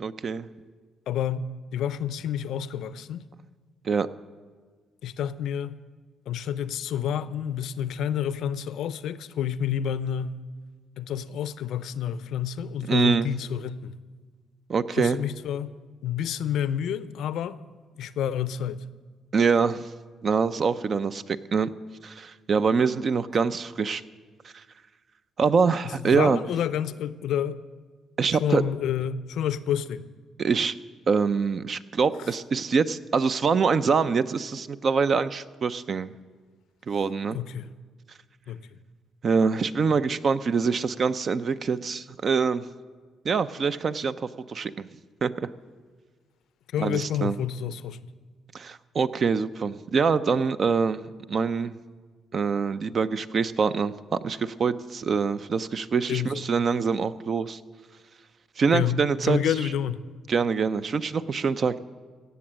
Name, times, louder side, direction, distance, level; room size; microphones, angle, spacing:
voice 1, 0.0-0.5 3.8-4.1 12.9-13.3 14.7-15.2 19.3-19.9 20.2-21.7 22.0-24.0 25.4-26.4 28.2-28.6 30.4-30.7 31.1-36.1 36.9-37.4 39.2-42.6 43.2-44.1 44.5-44.9 45.2-45.5 46.8-47.3 48.5-51.7 52.3-53.9 54.2-57.6 58.6-59.4 60.3-61.7, right 5 dB, 45° right, 0.5 m, -24 dB
voice 2, 1.1-3.2 5.0-5.8 6.3-10.4 11.0-13.9 14.9-15.7 16.0-17.6 18.0-18.9 25.8-27.6 28.2-30.0 32.2-32.3 37.3-37.7 38.5-38.8 46.7-48.0 56.1-56.4 58.7-60.1, left 9 dB, 80° left, 0.5 m, -29 dB
16.5 x 6.9 x 7.5 m
cardioid pair, 90°, 0 cm